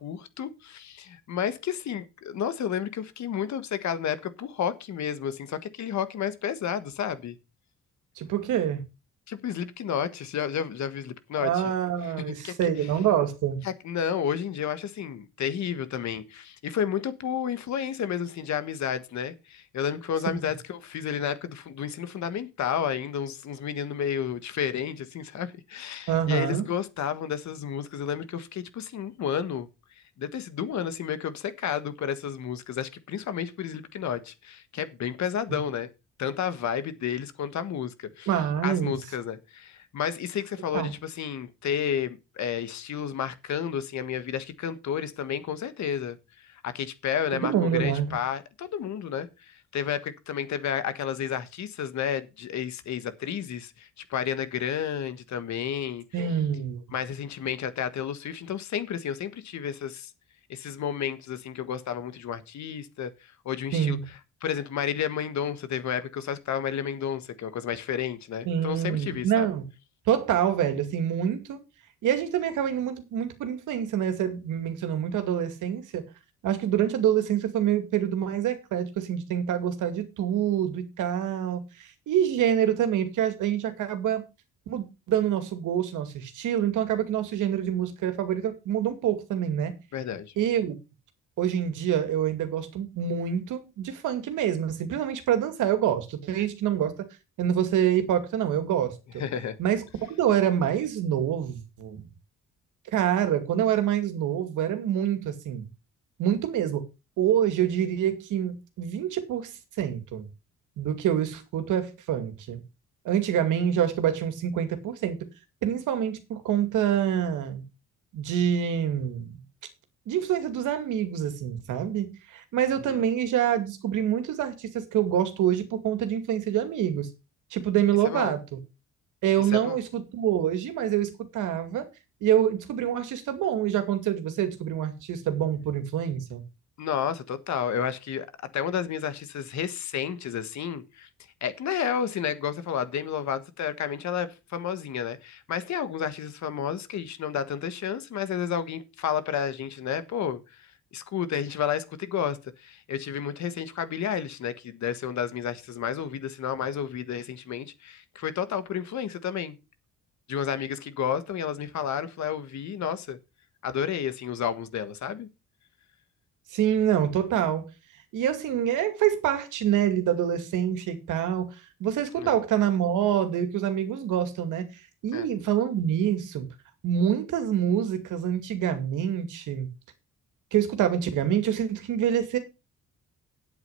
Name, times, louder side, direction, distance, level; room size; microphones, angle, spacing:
voice 1, 0.0-7.4 9.3-11.6 12.3-12.6 13.6-29.7 30.2-35.9 36.2-38.3 38.6-46.2 46.5-56.0 56.9-60.1 60.5-63.1 63.4-64.0 64.4-69.5 89.9-90.3 99.2-99.6 122.9-123.0 128.0-128.4 129.5-129.8 136.8-138.3 138.5-141.1 141.4-159.6 160.3-163.2 163.6-165.3 172.2-172.3 175.1-175.3, left 8 dB, 65° left, 1.5 m, -31 dB
voice 2, 8.2-8.8 11.4-13.6 20.3-20.4 26.1-26.6 38.3-39.0 40.7-40.9 47.3-48.2 56.1-56.8 63.7-64.0 68.5-69.7 70.1-71.6 72.0-76.0 76.4-84.2 84.7-89.7 90.4-90.8 91.4-97.1 97.4-99.0 99.6-102.1 102.9-105.7 106.2-106.9 107.2-110.3 110.8-112.6 113.0-115.2 115.6-117.6 118.1-119.4 120.1-127.1 127.5-128.6 129.2-131.9 132.2-136.4 166.5-167.6 168.1-171.5 171.8-174.7 175.0-176.5 176.8-179.7 180.5-182.4, right 10 dB, 80° right, 2.3 m, -26 dB
8.9 x 8.4 x 5.6 m
cardioid pair, 90°, 30 cm